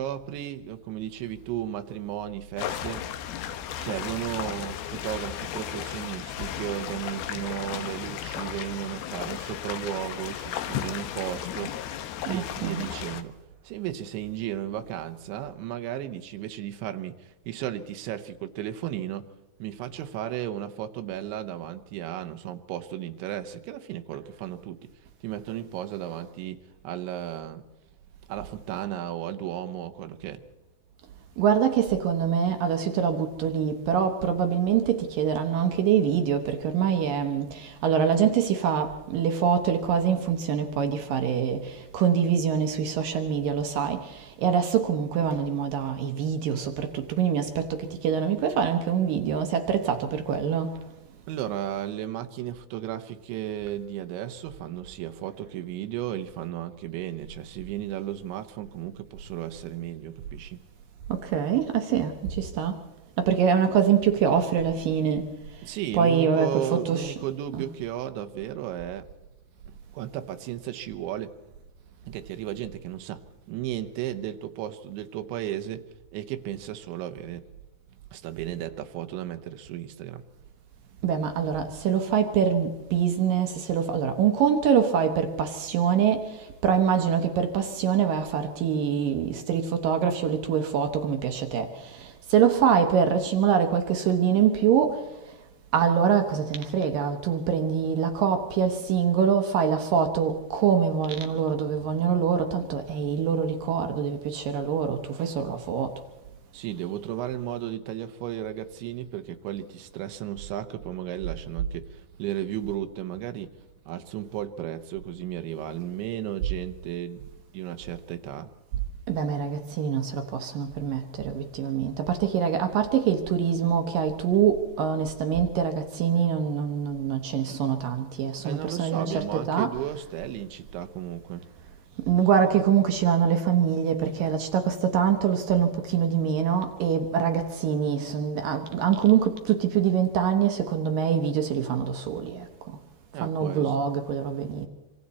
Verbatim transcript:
propri, come dicevi tu, matrimoni, feste, servono fotografi professionisti che organizzino le luci, vengono a fare il sopralluogo, in posto e via dicendo. Se invece sei in giro in vacanza, magari dici, invece di farmi i soliti selfie col telefonino, mi faccio fare una foto bella davanti a, non so, un posto di interesse, che alla fine è quello che fanno tutti, ti mettono in posa davanti al, alla fontana o al Duomo o quello che è. Guarda che secondo me, adesso io te la butto lì, però probabilmente ti chiederanno anche dei video, perché ormai è... Allora, la gente si fa le foto e le cose in funzione poi di fare condivisione sui social media, lo sai, e adesso comunque vanno di moda i video soprattutto, quindi mi aspetto che ti chiedano, mi puoi fare anche un video? Sei attrezzato per quello? Allora, le macchine fotografiche di adesso fanno sia foto che video e li fanno anche bene, cioè se vieni dallo smartphone comunque può solo essere meglio, capisci? Ok, ah sì, ci sta. No, perché è una cosa in più che offre alla fine. Sì, Poi vabbè, col l'unico Photoshop. l'unico dubbio che ho davvero è quanta pazienza ci vuole, perché ti arriva gente che non sa niente del tuo posto, del tuo paese e che pensa solo avere sta benedetta foto da mettere su Instagram. Beh, ma allora, se lo fai per business, se lo fa... Allora, un conto e lo fai per passione, però immagino che per passione vai a farti street photography o le tue foto come piace a te. Se lo fai per racimolare qualche soldino in più, allora cosa te ne frega? Tu prendi la coppia, il singolo, fai la foto come vogliono loro, dove vogliono loro, tanto è il loro ricordo, deve piacere a loro, tu fai solo la foto. Sì, devo trovare il modo di tagliare fuori i ragazzini perché quelli ti stressano un sacco e poi magari lasciano anche le review brutte, magari alzo un po' il prezzo così mi arriva almeno gente di una certa età. Beh, ma i ragazzini non se lo possono permettere obiettivamente, a parte che, i raga- a parte che il turismo che hai tu, onestamente ragazzini non, non- non- non ce ne sono tanti, eh. E Sono non lo persone di so, una abbiamo certa anche età. due ostelli in città comunque. Guarda che comunque ci vanno le famiglie perché la città costa tanto, l'ostello un pochino di meno e ragazzini son- ha- hanno comunque tutti più di venti anni e secondo me i video se li fanno da soli, ecco. Eh, Fanno può essere. vlog, quelle robe lì.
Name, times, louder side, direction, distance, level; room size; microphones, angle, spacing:
voice 1, 0.0-3.1 3.8-11.7 12.3-13.3 13.6-19.3 19.6-24.8 25.2-26.6 26.8-27.6 28.3-30.4 51.3-60.6 65.6-69.1 69.9-71.3 72.0-73.2 73.5-75.9 76.1-77.5 78.1-80.2 106.5-113.5 113.9-118.5 128.4-131.5 143.1-143.7, right 12 dB, 85° right, 3.2 m, -34 dB
sound 1, 2.6-13.2, left 10 dB, 75° left, 2.7 m, -35 dB
voice 2, 12.3-12.9 26.1-26.2 31.4-50.8 61.1-62.8 63.2-67.1 67.5-67.7 81.0-95.4 95.7-106.0 119.1-129.8 132.0-142.8 143.1-144.7, right 8 dB, 70° right, 2.2 m, -24 dB
26.0 x 25.0 x 4.2 m
omnidirectional pair, 5.1 m